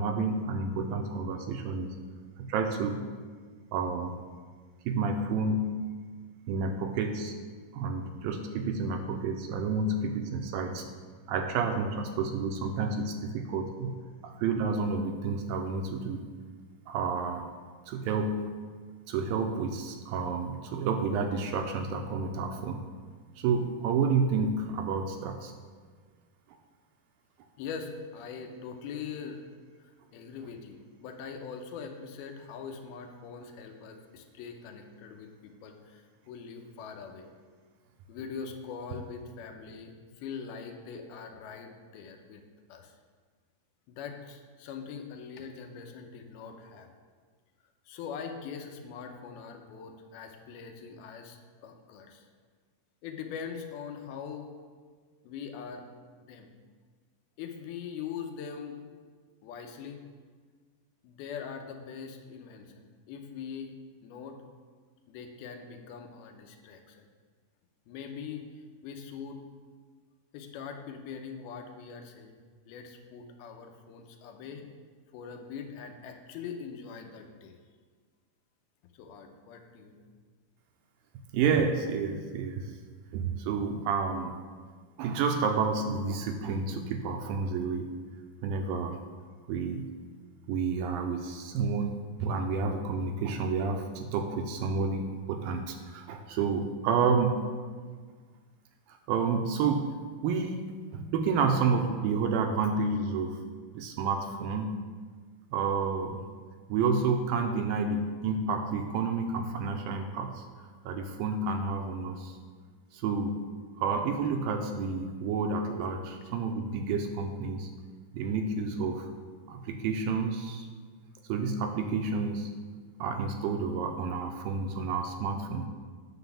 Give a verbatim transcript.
having an important conversation is I try to uh, keep my phone in my pockets and just keep it in my pockets. I don't want to keep it inside. I try as much as possible. Sometimes it's difficult, but I feel that's one of the things that we need to do uh, to help to help with um, to help with that distractions that come with our phone. So, uh, what do you think about that? Yes, I totally agree with you. But I also appreciate how smartphones help us stay connected with people who live far away. Videos call with family feel like they are right there with us. That's something earlier generation did not have. So I guess smartphones are both as blessing as a curse. It depends on how we are them. If we use them wisely, they are the best invention. If we not, they can become a distraction. Maybe we should start preparing what we are saying. Let's put our phones away for a bit and actually enjoy the day. So, Art, what do you think? Yes, yes, yes. So, um, it's just about the discipline to keep our phones away whenever we we are with someone and we have a communication. We have to talk with someone important. So, um, um, so we looking at some of the other advantages of the smartphone. Uh, we also can't deny the impact, the economic and financial impact that the phone can have on us. So, uh, if we look at the world at large, some of the biggest companies they make use of applications. So these applications are installed over on our phones, on our smartphone.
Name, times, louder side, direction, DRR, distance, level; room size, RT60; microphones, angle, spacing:
voice 1, 0.0-2.0 2.4-3.0 3.7-4.1 4.9-5.7 6.5-7.4 7.7-10.9 11.3-16.2 16.9-17.4 17.9-18.5 19.1-22.8 23.4-25.5 81.3-82.7 83.1-84.4 85.0-87.9 88.4-89.0 89.5-89.9 90.5-97.5 98.9-100.0 100.2-103.4 103.7-104.7 105.5-106.2 106.7-110.4 110.9-112.4 112.9-113.4 113.8-117.7 118.1-119.1 119.5-120.7 121.3-122.5 123.0-125.7, right 4 dB, 80° right, 5 dB, 2.2 m, -30 dB
voice 2, 27.6-29.4 29.8-37.3 38.1-42.4 42.7-42.9 43.9-46.9 47.9-52.3 53.0-54.5 55.2-55.9 56.2-56.5 57.4-58.8 59.4-60.0 61.0-62.7 63.1-63.7 64.0-64.4 65.1-67.1 67.9-69.4 70.3-72.4 72.7-74.7 75.1-77.6 78.9-80.1, left 6 dB, 85° left, 4 dB, 2.6 m, -42 dB
9.3 x 4.0 x 7.0 m, 1.6 s
omnidirectional pair, 4.4 m